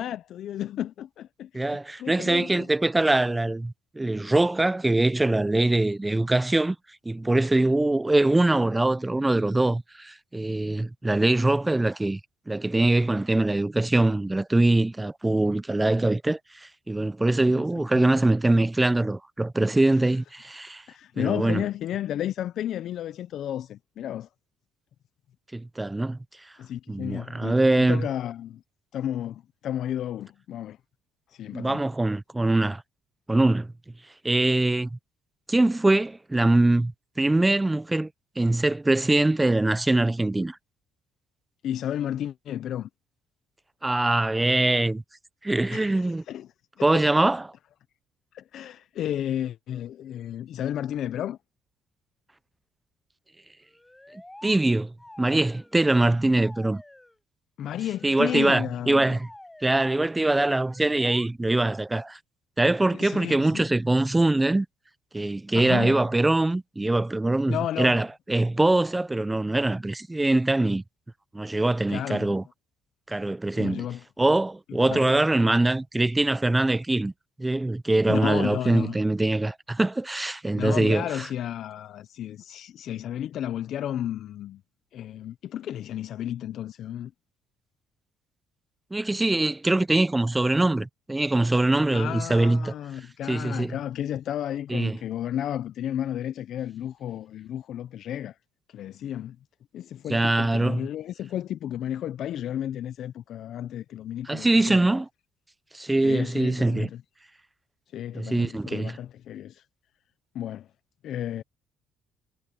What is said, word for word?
gato, digo yo. Ya, no es que saben que después está la, la ley Roca, que ha hecho la ley de, de educación, y por eso digo, uh, es una o la otra, uno de los dos. Eh, la ley Roca es la que, la que tiene que ver con el tema de la educación gratuita, pública, laica, ¿viste? Y bueno, por eso digo, uh, ojalá que no se me estén mezclando los, los presidentes ahí. Pero No, bueno, genial, genial. La ley San Peña de mil novecientos doce. Mirá vos. ¿qué tal, no? Así que Bueno, genial. a Me ver, toca, estamos, estamos ahí dos a uno. Vamos a ver si empatamos. vamos con, con una, con una. Eh, ¿quién fue la m- primer mujer en ser presidenta de la nación argentina? Isabel Martínez Perón. Ah, bien. ¿Cómo se llamaba? Eh, eh, eh, Isabel Martínez de Perón. Tibio. María Estela Martínez de Perón. María Sí, igual te iba, Estela. igual, claro, igual te iba a dar las opciones y ahí lo ibas a sacar. ¿Sabes por qué? Porque Sí, muchos sí. se confunden que, que era Ajá. Eva Perón y Eva Perón No, era no. la esposa, pero no, no era la presidenta ni no llegó a tener Claro, cargo, cargo de no presidente. llegó. O otro Claro. agarro y mandan Cristina Fernández de Kirchner, ¿sí? Que era una de No, las no, opciones que no. también tenía acá. Entonces No, digo, claro, si a, si, si- si a Isabelita la voltearon. eh, ¿y por qué le decían Isabelita entonces? ¿No? no, es que sí, creo que tenía como sobrenombre, tenía como sobrenombre Isabelita. Ah, Sí, sí, acá, sí. acá, que ella estaba ahí con Sí, que gobernaba, que tenía en mano derecha, que era el brujo, el brujo López Rega, que le decían. Ese fue el tipo que claro. manejó, ese fue el tipo que manejó el país realmente en esa época, antes de que los milicos lo Así dicen, tomaran. ¿no? Sí, Sí, así sí, dicen que, totalmente. Sí, así totalmente. dicen Fue que. bastante heavy eso. Bueno.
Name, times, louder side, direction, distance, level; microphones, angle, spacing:
voice 1, 0.0-2.7 17.4-18.1 19.9-20.0 20.9-24.3 26.6-28.6 28.9-30.8 31.3-31.9 41.6-42.9 45.7-46.5 46.8-47.1 48.3-51.4 57.6-59.2 62.9-63.6 65.5-66.1 67.5-68.0 71.9-72.3 73.6-74.0 74.8-75.1 78.1-79.0 80.6-84.6 84.9-87.1 91.9-98.3 98.7-99.4 99.7-104.9 106.0-107.0 107.9-109.6 110.3-110.7 111.0-111.4, left 11 dB, 65° left, 0.5 m, -33 dB
voice 2, 1.5-6.8 7.1-12.2 12.5-20.8 21.2-21.6 25.5-26.2 26.9-28.1 31.5-32.8 33.3-33.7 34.2-35.0 35.5-38.1 38.4-40.6 43.8-45.0 45.4-46.2 46.8-47.4 54.4-56.8 58.0-59.3 59.6-62.2 62.6-64.7 65.1-70.8 71.3-72.4 73.1-73.9 74.2-77.1 77.4-81.3 88.9-92.7 93.3-93.7 94.7-95.0 100.1-100.8 104.3-105.1 105.7-106.9 108.1-109.0, right 2 dB, 10° right, 0.7 m, -23 dB
sound 1, 53.6-54.6 55.0-55.9 56.2-57.2 57.7-58.5 59.0-60.0 60.5-61.3, left 1 dB, 10° left, 6.8 m, -49 dB
cardioid pair, 115°, 0 cm